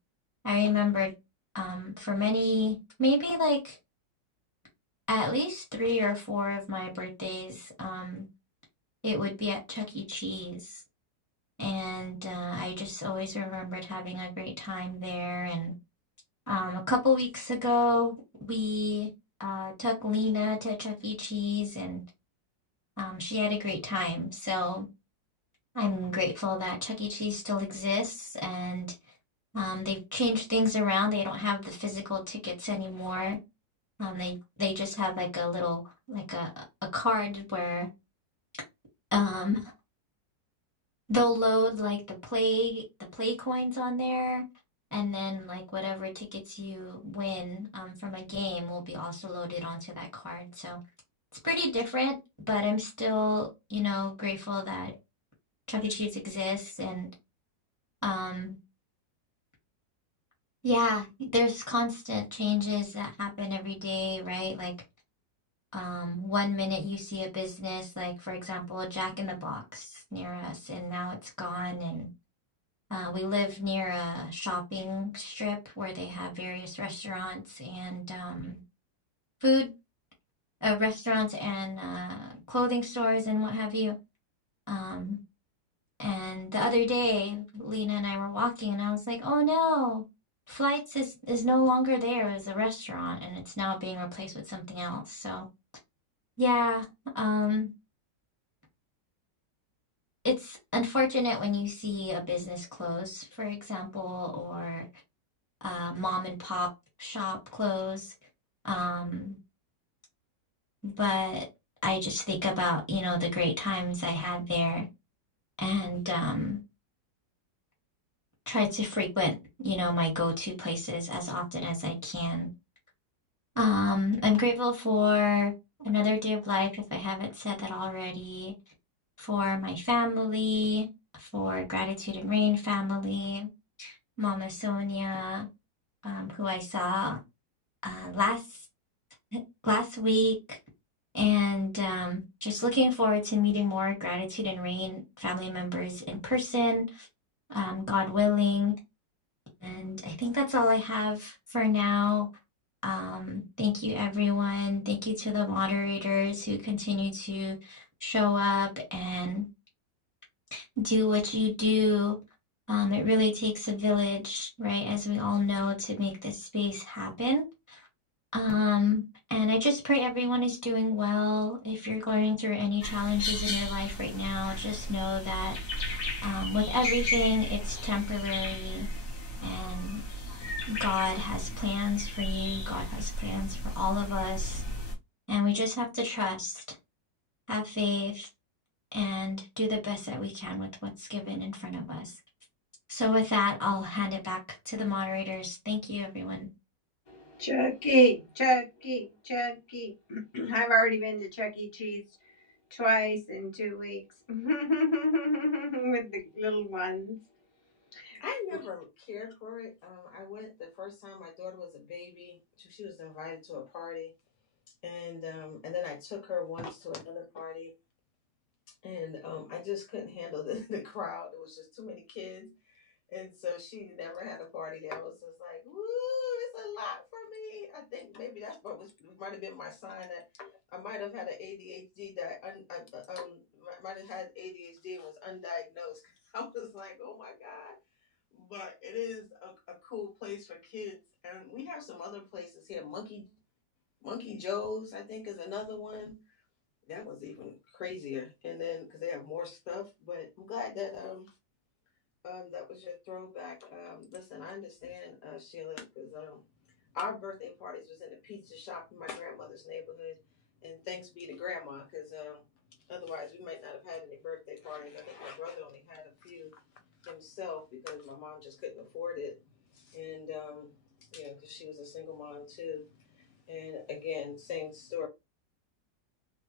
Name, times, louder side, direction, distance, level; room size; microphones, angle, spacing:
voice 1, 0.4-1.1 1.5-3.8 5.1-8.3 9.0-10.8 11.6-15.7 16.5-18.1 18.4-19.1 19.4-22.0 23.0-24.9 25.7-28.9 29.5-33.4 34.0-35.8 36.1-36.6 36.9-37.9 39.1-39.6 41.1-42.8 43.1-44.4 44.9-50.8 51.4-52.2 52.5-54.9 55.7-57.1 58.0-58.6 60.6-64.7 65.7-72.1 72.9-78.6 79.4-79.7 80.6-83.9 84.7-85.2 86.0-90.0 90.5-95.5 96.4-96.9 97.1-97.7 100.2-104.9 105.6-106.7 107.0-108.1 108.6-109.4 110.8-111.5 111.8-114.9 115.6-116.6 118.5-119.4 119.6-122.5 123.5-125.5 125.8-128.5 129.2-130.9 131.2-133.5 133.8-135.5 136.0-137.2 137.8-138.6 139.3-140.6 141.1-147.1 147.5-148.7 149.6-152.3 152.8-159.5 160.5-162.2 162.7-167.8 168.3-169.0 169.3-175.6 176.2-178.9 179.4-180.0 180.7-184.6 185.3-186.6 187.5-188.3 188.9-192.1 192.9-194.4 194.6-196.5, left 3 dB, 10° left, 1.0 m, -30 dB
sound 1, 172.8-185.0, left 1 dB, 55° left, 1.1 m, -34 dB
voice 2, 197.1-202.0 202.7-204.0 204.3-207.2 207.9-208.2, equal, 30° left, 0.4 m, -28 dB
voice 3, 208.1-214.1 214.8-217.7 218.8-237.8 238.3-243.3 244.0-246.2 246.9-251.3 252.2-256.4 256.9-260.2 260.6-262.4 262.9-266.6 267.0-269.4 269.7-270.7 271.0-275.1, left 7 dB, 75° left, 1.2 m, -40 dB
2.8 x 2.3 x 3.0 m
omnidirectional pair, 1.9 m